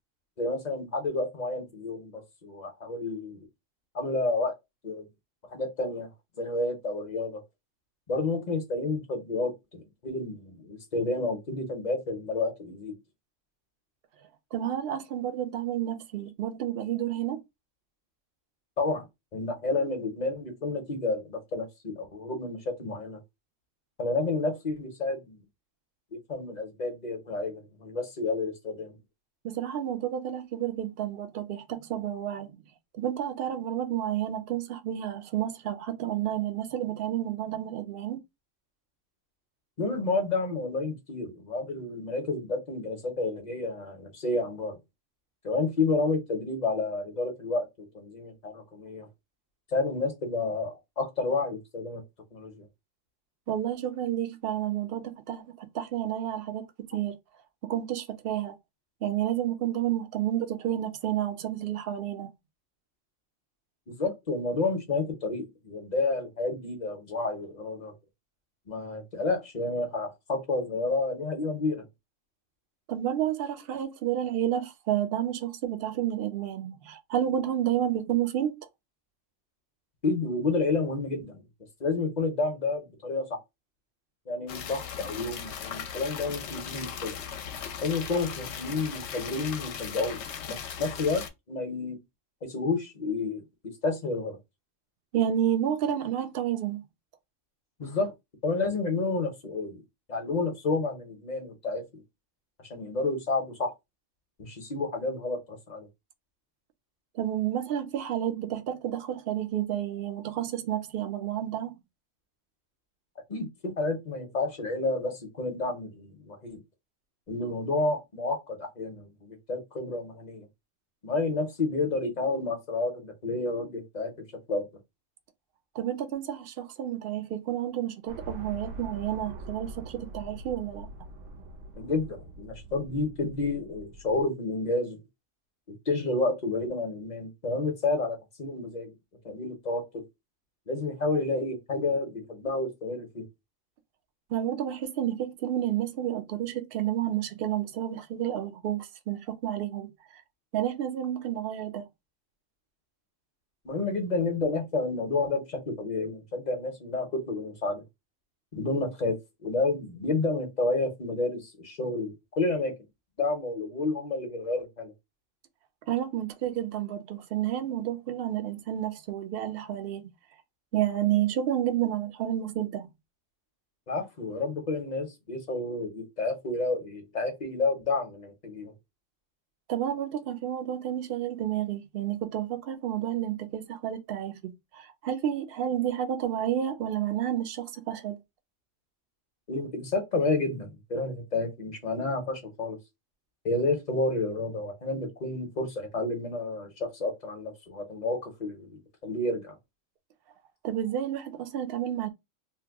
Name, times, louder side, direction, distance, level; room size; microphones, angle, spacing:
voice 1, 0.4-3.5 3.9-4.5 4.8-5.1 5.5-6.1 6.4-7.4 8.1-13.0 18.8-19.1 19.3-23.2 24.0-25.4 26.3-28.9 39.8-44.8 45.4-47.7 47.9-49.1 49.7-52.0 52.3-52.7 63.9-67.9 68.7-71.8 80.0-81.4 81.8-83.4 84.3-87.1 87.8-90.2 90.5-92.0 92.4-93.4 93.8-94.4 97.8-98.1 98.4-99.8 100.1-101.8 102.7-103.7 104.4-105.9 113.3-113.5 113.8-116.6 117.3-120.5 121.0-124.1 124.5-124.7 131.8-135.0 135.9-138.9 139.2-140.0 140.7-143.2 153.6-157.8 158.5-162.7 163.2-164.9 173.9-178.7 189.5-192.8 193.4-199.6, left 3 dB, 40° left, 0.8 m, -30 dB
voice 2, 14.5-17.4 29.4-32.6 32.9-38.2 53.5-57.2 57.6-58.6 59.0-62.3 72.9-78.5 95.1-96.8 107.1-111.8 125.7-130.9 144.3-149.9 150.5-151.8 165.9-170.1 170.7-172.9 179.7-188.2 200.6-202.1, right 11 dB, 60° right, 0.7 m, -30 dB
sound 1, 84.5-91.3, left 8 dB, 70° left, 0.8 m, -38 dB
sound 2, 128.1-134.3, right 2 dB, 80° right, 0.9 m, -44 dB
2.8 x 2.2 x 3.4 m
omnidirectional pair, 1.3 m